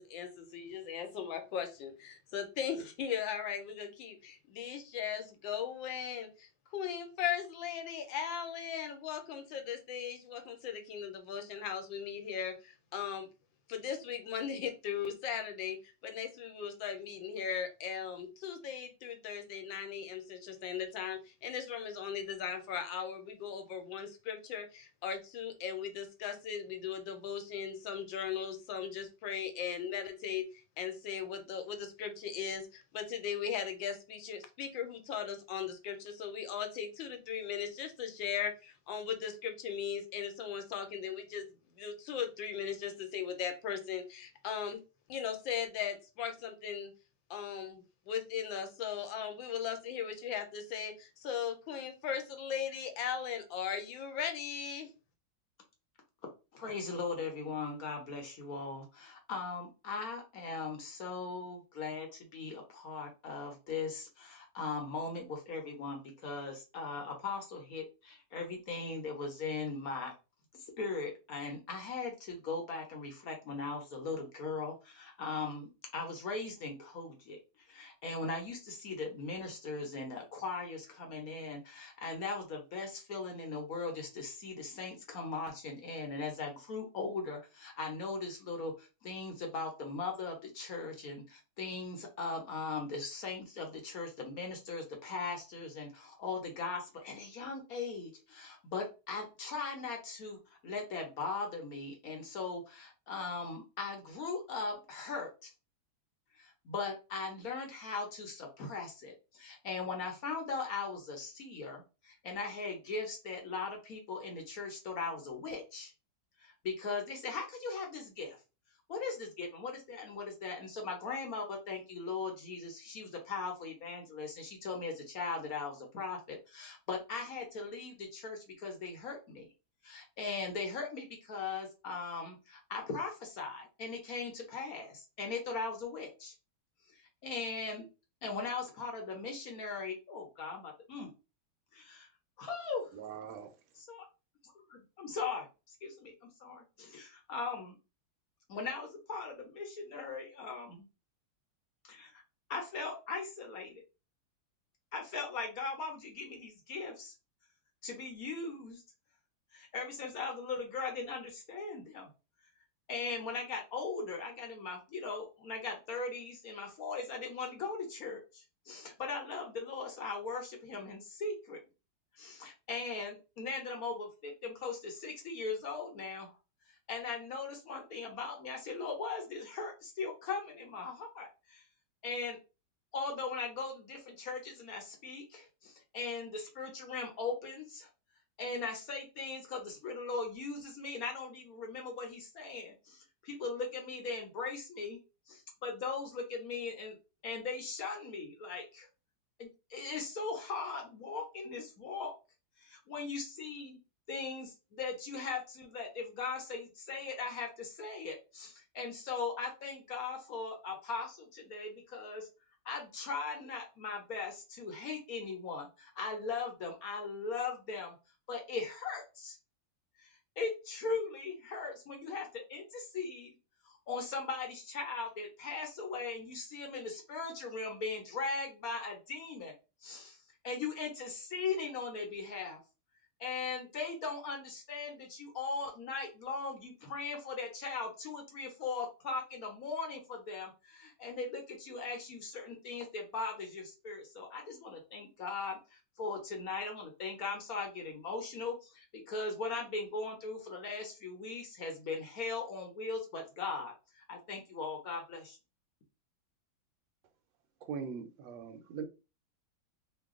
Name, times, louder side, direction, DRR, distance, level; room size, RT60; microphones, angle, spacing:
voice 1, 0.0-13.3 13.7-30.5 30.8-41.5 41.8-44.8 45.1-46.9 47.3-54.9, left 8 dB, 75° left, 7 dB, 1.4 m, -38 dB
voice 2, 56.5-70.1 70.5-77.4 77.7-105.5 106.4-115.9 116.4-118.4 118.9-129.5 129.8-136.3 136.9-137.9 138.2-141.1 141.7-142.1 142.4-142.9 143.7-144.1 144.4-146.1 146.4-147.8 148.5-150.9 151.8-152.2 152.5-153.8 154.9-157.1 157.8-158.8 159.5-162.1 162.9-171.6 172.2-176.3 176.9-181.6 182.0-182.4 182.9-187.9 188.4-195.0 195.3-197.0 197.2-198.9 199.4-202.1 202.6-203.8 204.1-212.3 212.6-218.0 218.3-219.4 220.0-223.3 223.6-229.5 229.8-232.6 233.2-255.4, left 4 dB, 60° left, 2 dB, 1.0 m, -39 dB
voice 3, 142.9-143.5 257.7-258.8, right 6 dB, 75° right, 6 dB, 1.3 m, -41 dB
3.2 x 2.3 x 3.6 m, 0.30 s
omnidirectional pair, 2.1 m